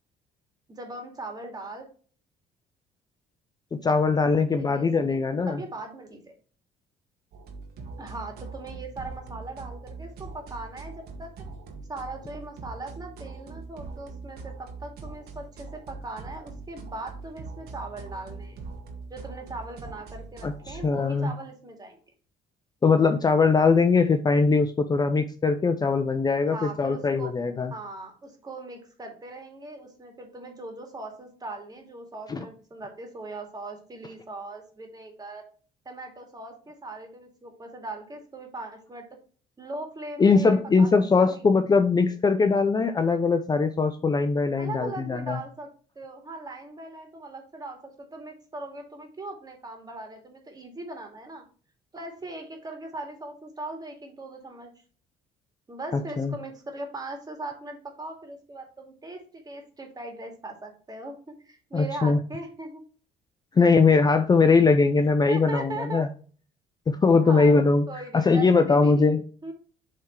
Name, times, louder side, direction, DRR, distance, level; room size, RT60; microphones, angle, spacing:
voice 1, 0.7-1.9 4.5-5.2 5.5-6.3 8.0-11.3 11.9-18.6 19.1-22.0 26.4-27.3 27.7-35.4 35.9-39.1 39.6-40.9 41.2-41.5 42.1-42.2 44.6-45.7 46.0-51.4 51.9-54.7 55.7-62.8 65.3-66.0 67.2-67.6 67.9-69.1 69.4-69.5, right 2 dB, 25° right, 3 dB, 2.1 m, -39 dB
voice 2, 3.8-5.6 20.4-21.3 22.8-27.7 32.3-32.4 40.2-45.4 55.9-56.3 61.7-62.2 63.6-66.1 66.9-67.8 68.1-69.2, left 4 dB, 25° left, 8 dB, 0.6 m, -21 dB
sound 1, 7.3-20.9, right 4 dB, 70° right, 1.8 m, -42 dB
7.4 x 3.7 x 4.6 m, 0.41 s
cardioid pair, 110°, 17 cm